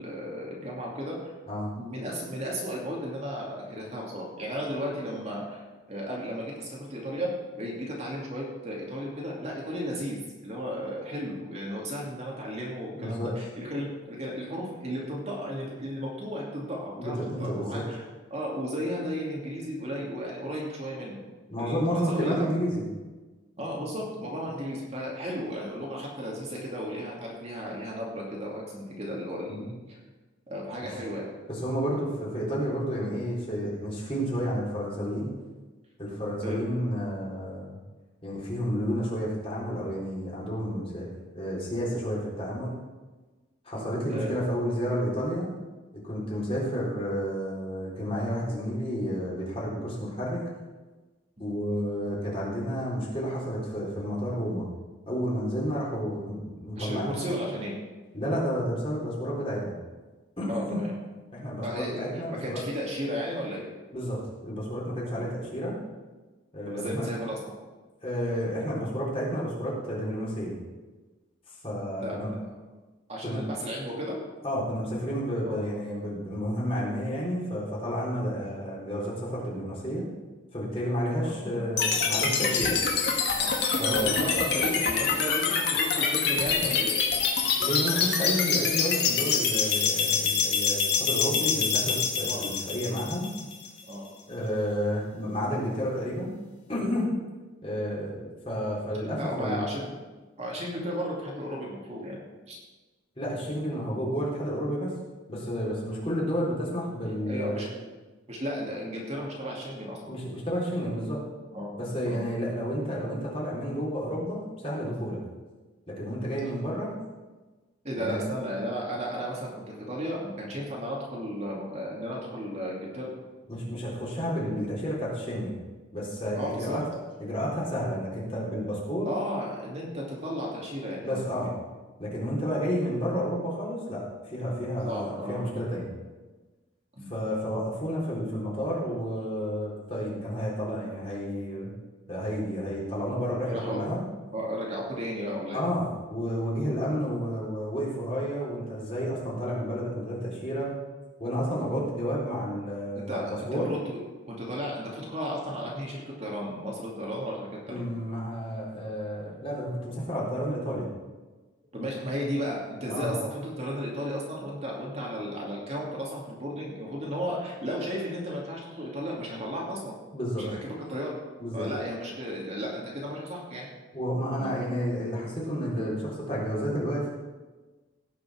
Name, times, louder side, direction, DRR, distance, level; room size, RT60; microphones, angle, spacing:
voice 1, 0.0-1.3 1.8-5.6 5.9-7.3 7.6-18.0 18.3-21.2 21.6-22.5 23.6-30.0 30.5-31.3 36.4-36.6 43.7-44.4 51.4-51.5 56.8-57.8 60.5-60.9 61.6-63.7 65.0-65.2 66.6-67.4 72.0-72.4 73.1-74.2 75.5-75.6 81.2-81.6 82.4-82.8 83.4-86.9 92.2-92.4 93.9-94.1 97.8-98.0 99.1-100.0 100.4-102.2 102.5-102.6 107.3-107.9 108.3-110.2 111.5-111.7 112.0-112.2 117.8-123.1 126.3-126.8 129.0-131.5 134.9-135.5 137.0-137.1 143.5-143.9 144.3-145.6 152.9-154.0 154.3-157.8 161.7-169.9 170.3-171.2 171.5-173.7 174.4-174.5, equal, 30° right, -3 dB, 2.4 m, -34 dB
voice 2, 12.9-13.3 16.9-17.8 21.5-22.8 29.5-29.7 31.6-35.3 36.0-37.8 38.2-41.1 41.3-42.8 43.6-45.5 46.0-50.4 51.4-54.6 55.1-57.2 58.1-59.7 60.4-60.8 61.3-62.6 63.9-65.7 66.5-67.1 68.0-70.6 71.6-72.3 73.2-73.4 74.4-80.1 80.5-82.7 83.8-84.1 87.6-93.3 94.3-96.3 96.7-97.1 97.6-99.7 103.2-104.9 105.3-107.6 110.1-111.2 111.8-115.2 115.9-116.9 118.0-118.2 123.5-125.6 125.9-126.8 127.2-129.1 131.0-131.5 132.0-135.9 137.1-141.7 142.1-144.0 145.5-150.7 151.2-153.7 157.7-160.9 162.9-163.1 170.1-170.4 171.4-171.7 173.9-177.1, equal, 30° left, -5 dB, 3.8 m, -31 dB
sound 1, 81.8-93.8, left 5 dB, 55° left, 2.0 m, -26 dB
17.5 x 6.1 x 6.2 m, 1.2 s
head